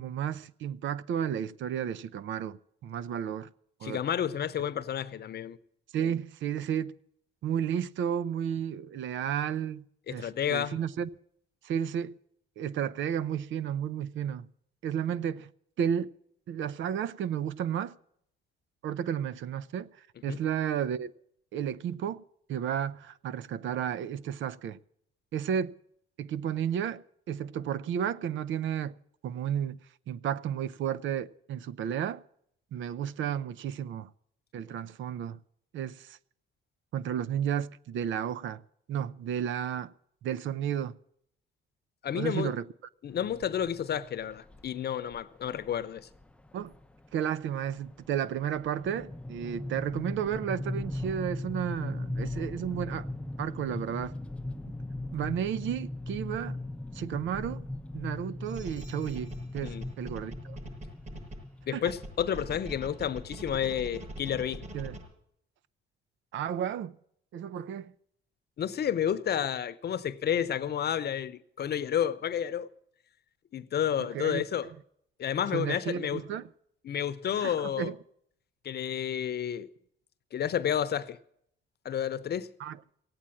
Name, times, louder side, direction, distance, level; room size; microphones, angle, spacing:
voice 1, 0.0-3.5 3.8-4.0 5.9-6.9 7.4-11.1 11.6-12.1 12.6-14.5 14.8-15.5 15.8-16.1 16.5-17.9 18.8-21.1 21.5-22.2 22.5-24.8 25.3-25.7 26.2-29.0 29.2-29.8 30.1-32.2 32.7-34.1 34.5-35.4 35.7-36.2 36.9-38.6 38.9-39.9 40.2-41.0 42.1-42.6 46.5-46.7 47.1-53.1 53.4-54.1 55.1-56.6 56.9-57.7 57.9-60.6 61.7-61.8 64.7-65.0 66.3-67.0 67.3-67.9 74.0-74.4 75.5-76.5 77.4-78.0 82.6-82.8, right 9 dB, 75° right, 0.7 m, -32 dB
voice 2, 3.8-5.6 10.1-10.8 20.3-20.4 42.0-42.5 43.0-46.1 59.6-59.8 61.7-64.6 68.6-72.7 73.5-74.7 75.2-76.2 76.8-77.9 78.6-79.7 80.3-81.2 81.8-82.5, left 9 dB, 55° left, 0.8 m, -31 dB
sound 1, 43.4-43.7 44.5-44.7 45.0-45.2 45.4-45.8 46.1-62.5, left 1 dB, 5° left, 0.7 m, -38 dB
sound 2, 58.5-61.4 61.9-65.0, right 1 dB, 35° right, 7.0 m, -42 dB
17.0 x 8.9 x 8.5 m
cardioid pair, 90°, 20 cm